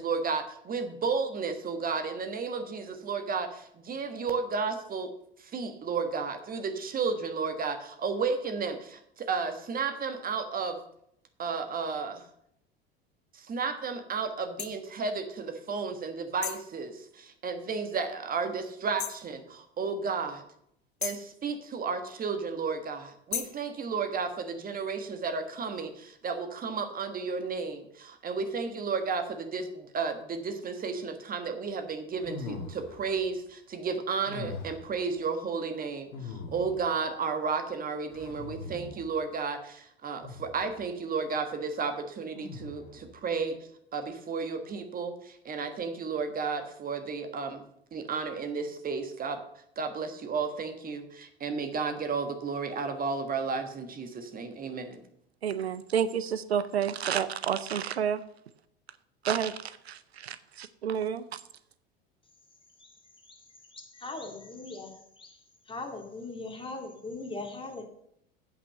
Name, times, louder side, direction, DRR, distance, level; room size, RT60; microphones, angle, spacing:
voice 1, 0.0-5.1 5.4-10.8 11.4-12.2 13.5-20.4 21.0-43.6 43.9-47.6 47.9-49.4 49.8-55.0, right 5 dB, 30° right, 7 dB, 1.4 m, -33 dB
sound 1, 14.6-14.7 16.4-16.7 19.0-19.3 21.0-21.3 23.3-23.6, left 9 dB, 75° left, 0.9 m, -35 dB
sound 2, 32.2-33.2 34.3-35.0 36.1-36.9 38.1-39.1 40.2-40.8 42.3-43.1, left 4 dB, 55° left, 1.7 m, -41 dB
voice 2, 55.4-58.2 59.2-61.4, right 8 dB, 80° right, 15 dB, 0.6 m, -30 dB
voice 3, 63.7-64.9 65.2-65.3 65.7-67.8, left 3 dB, 15° left, 3 dB, 2.2 m, -39 dB
8.3 x 5.9 x 7.7 m, 0.73 s
figure-of-eight pair, 80°, 31 cm